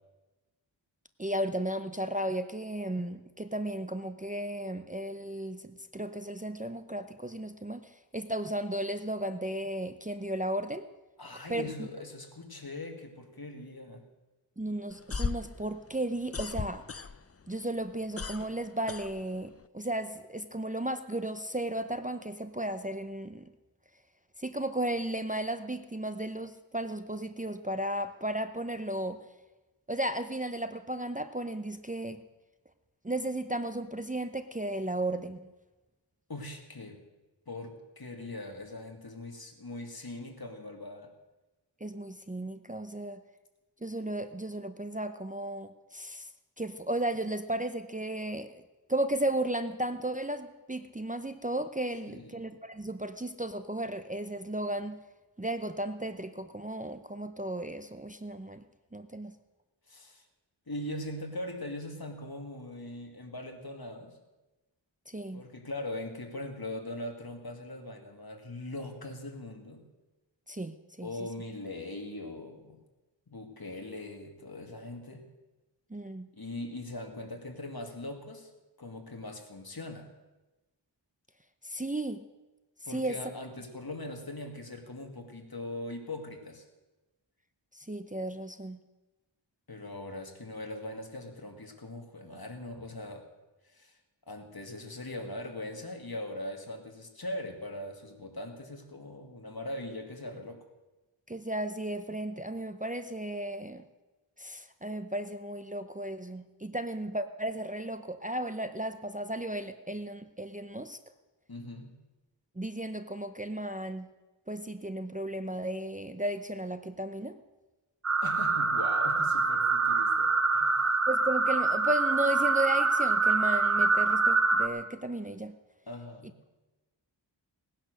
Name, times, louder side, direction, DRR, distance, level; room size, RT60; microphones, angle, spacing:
voice 1, 1.2-10.9 11.5-11.9 14.6-16.8 17.5-23.5 24.4-29.2 29.9-32.2 33.0-35.4 41.8-43.2 43.8-46.3 46.6-48.6 48.9-55.0 55.4-58.6 58.9-59.3 65.1-65.5 70.5-71.1 75.9-76.3 81.6-82.2 82.9-83.2 87.7-88.8 101.3-103.8 104.4-111.0 112.6-114.1 114.5-117.3 121.1-125.5, right 1 dB, 15° right, 9 dB, 0.7 m, -34 dB
voice 2, 11.2-14.1 36.3-37.0 37.5-41.1 52.1-52.5 59.9-60.2 60.7-64.2 65.3-69.9 71.0-72.8 73.3-75.3 76.4-78.5 78.8-80.1 82.8-86.6 89.7-93.2 93.6-94.0 94.3-100.6 111.5-112.0 118.2-120.9 125.9-126.4, left 1 dB, 50° left, 4 dB, 2.4 m, -41 dB
sound 1, 14.9-17.5 17.8-19.7, left 4 dB, 30° left, 0.6 m, -37 dB
sound 2, 118.0-124.7, right 3 dB, 35° right, 1.1 m, -25 dB
18.5 x 10.5 x 6.6 m, 1.1 s
wide cardioid pair, 45°, 46 cm